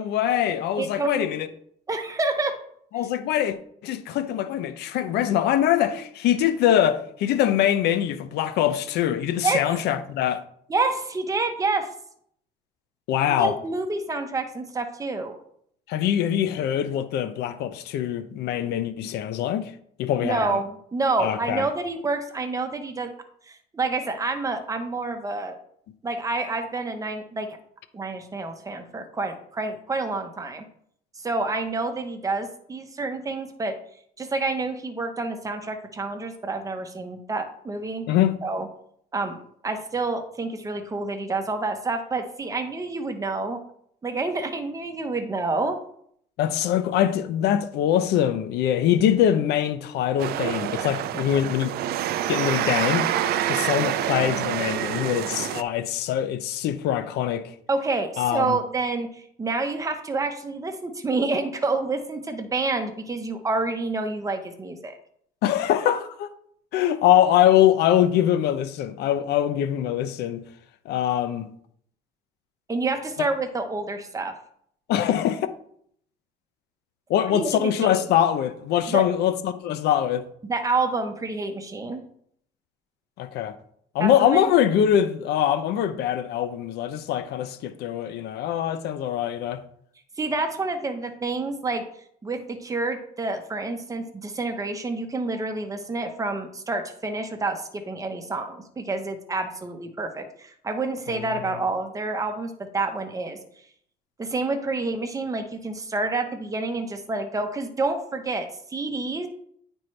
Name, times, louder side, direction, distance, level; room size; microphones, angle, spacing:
voice 1, 0.0-1.5 2.9-3.6 3.8-10.4 13.1-13.6 15.9-19.7 20.0-20.6 21.2-21.7 38.1-38.3 46.4-51.8 52.3-53.1 53.5-57.4 58.2-58.6 65.4-66.3 66.7-70.4 70.9-71.5 73.2-73.3 74.9-75.5 77.1-80.2 83.2-83.5 83.9-89.6, left 10 dB, 80° left, 0.6 m, -23 dB
voice 2, 0.8-1.3 1.9-2.5 9.4-9.8 10.7-11.9 13.4-15.4 20.2-23.1 23.5-25.5 26.0-27.6 27.9-30.7 31.2-33.8 34.2-38.1 38.4-38.7 39.1-43.6 44.0-45.8 57.7-64.9 72.7-74.4 77.3-78.1 78.9-79.0 80.4-82.0 84.0-84.4 90.2-91.8 92.2-103.4 104.2-109.3, right 3 dB, 20° right, 0.9 m, -28 dB
sound 1, 50.2-55.6, right 11 dB, 65° right, 0.4 m, -27 dB
9.1 x 4.4 x 3.2 m
cardioid pair, 110°, 17 cm